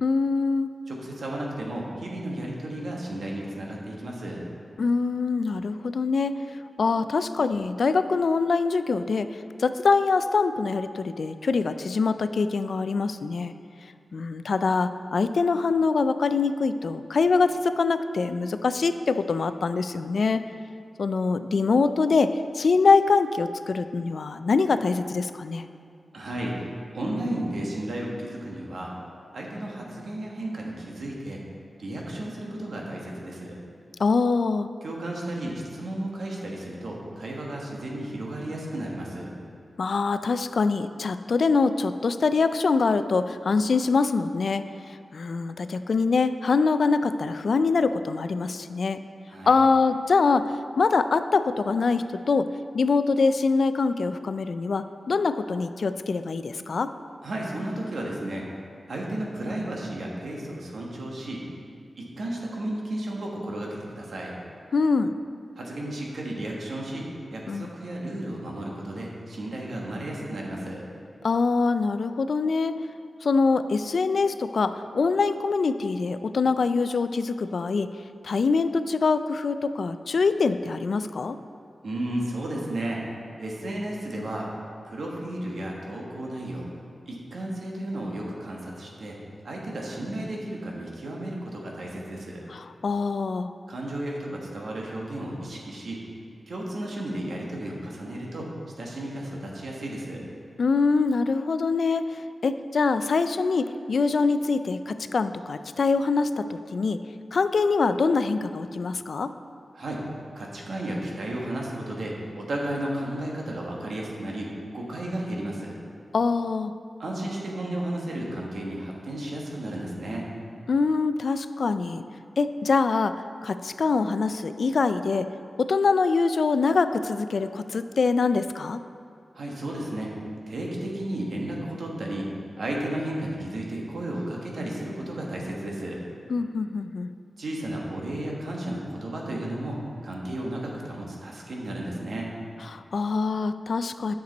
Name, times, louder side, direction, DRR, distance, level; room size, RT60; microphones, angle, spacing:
voice 1, 0.0-0.7 4.8-6.4 6.8-9.3 9.6-13.5 14.1-20.4 21.0-25.7 34.0-34.7 39.8-49.0 49.5-50.5 50.8-52.5 52.7-56.9 64.7-65.1 67.5-67.7 71.2-72.8 73.2-77.9 78.2-81.4 92.5-93.5 100.6-107.0 107.3-109.3 116.1-116.7 120.7-122.0 122.4-125.3 125.6-128.8 136.3-137.1 142.7-144.1, left 4 dB, 70° left, 11 dB, 0.3 m, -24 dB
voice 2, 0.9-4.4 26.1-28.9 29.3-31.4 31.8-33.6 34.8-39.3 49.3-49.6 57.2-58.4 58.9-61.4 62.0-64.3 65.6-70.8 81.8-83.0 83.4-84.5 84.8-86.7 87.1-89.2 89.4-92.4 93.7-96.0 96.5-98.5 98.8-100.2 109.7-110.0 110.3-115.7 117.0-120.2 129.3-130.1 130.5-132.3 132.6-136.0 137.4-142.3, right 1 dB, 75° right, -2 dB, 1.4 m, -33 dB
9.4 x 6.7 x 4.0 m, 2.3 s
wide cardioid pair, 90°, 0 cm